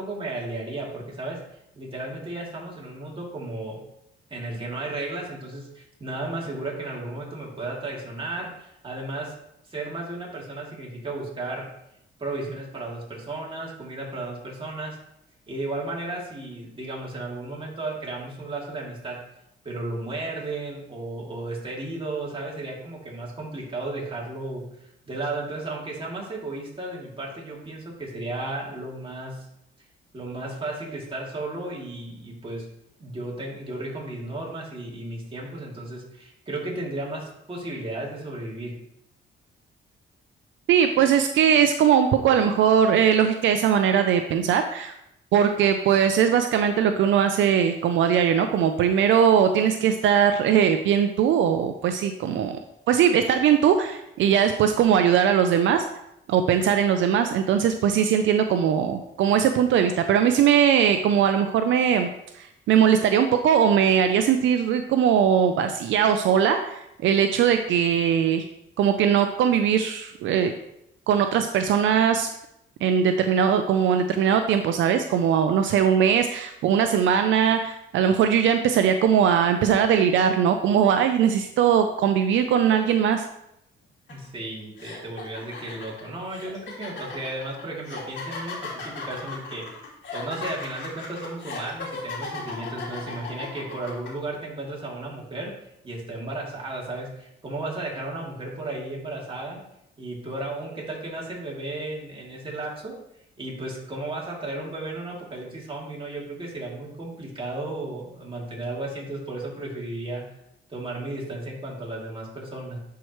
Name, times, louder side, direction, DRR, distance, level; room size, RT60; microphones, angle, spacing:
voice 1, 0.0-1.4 1.7-3.8 4.3-9.3 9.6-11.7 12.2-15.0 15.5-19.2 19.6-24.7 25.1-29.4 30.1-32.7 33.0-38.8 84.1-89.7 90.1-95.5 95.8-99.6 100.0-103.0 103.4-110.3 110.7-112.8, right 2 dB, 25° right, -3 dB, 2.6 m, -34 dB
voice 2, 40.7-44.9 45.3-52.6 52.9-55.8 56.3-62.1 62.3-68.4 68.8-70.5 71.1-72.3 72.8-83.3, right 8 dB, 75° right, 7 dB, 0.5 m, -20 dB
sound 1, 84.1-84.3 84.8-94.1, left 4 dB, 70° left, 2.7 m, -36 dB
11.0 x 4.7 x 3.1 m, 0.81 s
cardioid pair, 90°, 20 cm